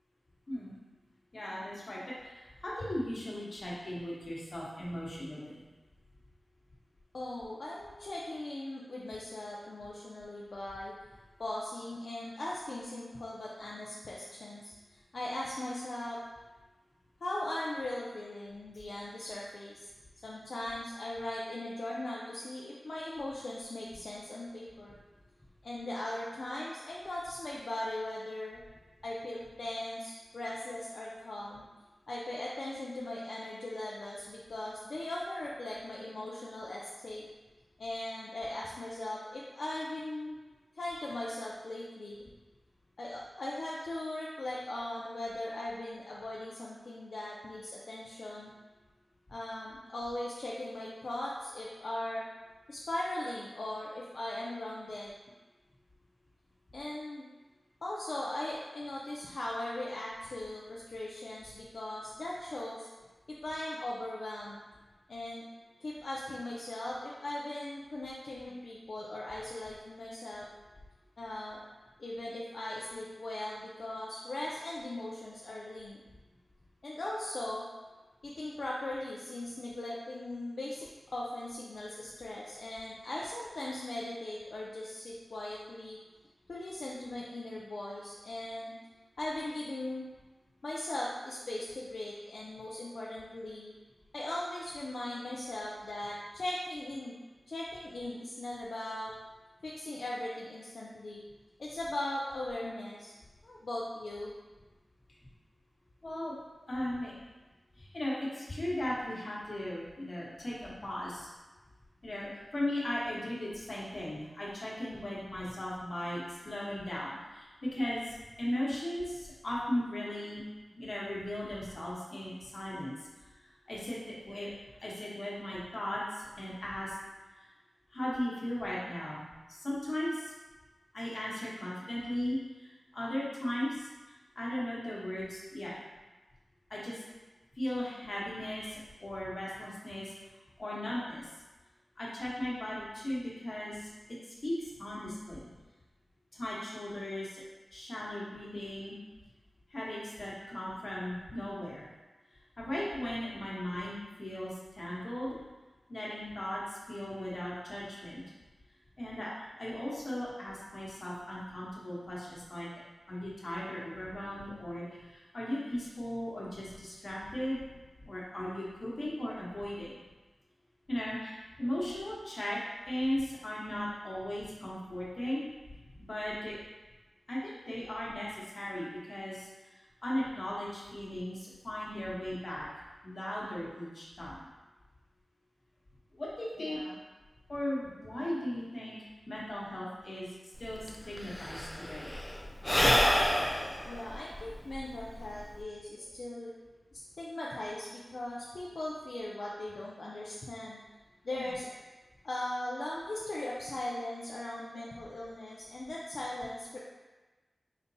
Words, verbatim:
Hmm. Yeah, that's right. But how do you usually check in with yourself emotionally? Oh, I'm checking in with myself emotionally by pausing and asking simple but honest questions. I ask myself how I'm really feeling beyond the surface. Sometimes I write in a journal to see if my emotions make sense on paper. And the other times I notice my body whether I feel tense, restless, or calm. I pay attention to my energy levels because they often reflect my emotional state. And I ask myself if I've been kind to myself lately. I, I have to reflect on whether I've been avoiding something that needs attention. Um, always checking my thoughts if are spiraling or if I am grounded. And also, I, I notice how I react to frustrations because that shows if I am overwhelmed. And keep asking myself if I've been connecting with people or isolating myself, uh, even if I sleep well, because rest and emotions are linked. And also, eating properly since neglecting basic often signals stress. And I sometimes meditate or just sit quietly to listen to my inner voice. And I've been giving myself space to breathe. And most importantly, I always remind myself that checking in, checking in is not about fixing everything instantly. It's about awareness. How about you? Well, um, you know, it's true that we have to, you know, take a pause. You know, for me, I, I do the same thing. I check in with myself by slowing down because emotions often really, you know, reveal themselves in silence. I sit with I sit with my thoughts and ask, "How do you feel right now?" Sometimes I answer confidently. Other times, I don't know the words yet. I just feel heaviness or restlessness or numbness. I check my body too because it speaks honestly. Tight shoulders, shallow breathing, headaches that come from nowhere. I write when my mind feels tangled, letting thoughts feel without judgment. And uh, I also ask myself uncomfortable questions like, are you tired or overwhelmed? Or are you peaceful or just distracted? Or are you coping or avoiding? You know, emotional check ins are not always comforting, but I think they are necessary because unacknowledged feelings find their way back louder each time. What do you think, Yeah. or why do you think mental health is still stigmatized today? Yeah, I think mental health is still stigmatized because people fear what they don't understand. There's a long history of silence around mental illness, and that silence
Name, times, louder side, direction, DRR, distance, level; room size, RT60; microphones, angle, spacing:
voice 1, 1.3-5.6 106.0-106.3 106.7-107.1 107.7-111.3 112.0-120.4 120.7-123.0 123.2-124.5 124.8-127.0 127.4-127.5 127.9-130.3 130.9-133.9 134.3-135.8 136.7-137.0 137.6-140.1 140.6-141.3 142.0-144.2 144.4-145.5 146.3-147.4 147.7-149.0 149.7-151.9 152.3-155.4 155.9-158.2 159.0-162.7 163.1-167.6 168.0-170.0 170.9-172.6 172.9-175.5 175.9-176.6 177.3-182.7 183.0-184.4 186.1-186.8 187.5-190.3 190.6-192.1 201.4-201.5, left 1 dB, 55° left, -6 dB, 1.2 m, -37 dB
voice 2, 7.1-10.9 11.4-14.7 15.1-16.2 17.2-19.9 20.2-24.9 25.6-28.6 29.0-31.6 32.1-37.2 37.8-40.4 40.8-42.2 43.0-48.5 49.3-52.2 52.7-55.2 56.7-57.2 57.8-62.9 63.4-64.6 65.1-65.5 65.8-70.5 71.2-71.6 72.0-76.0 76.8-77.7 78.2-86.0 86.5-88.7 89.2-90.1 90.6-93.7 94.1-97.2 97.5-99.1 99.6-101.2 101.6-103.1 103.4-104.3 186.6-187.0 193.8-196.5 196.9-200.8 201.2-201.7 202.2-206.8, left 1 dB, 75° left, -5 dB, 0.5 m, -39 dB
Sigh / Breathing, 190.6-190.7 190.9-195.6, left 1 dB, 15° left, 0.3 m, -29 dB
5.0 x 2.2 x 4.0 m, 1.2 s
wide cardioid pair, 85°, 0 cm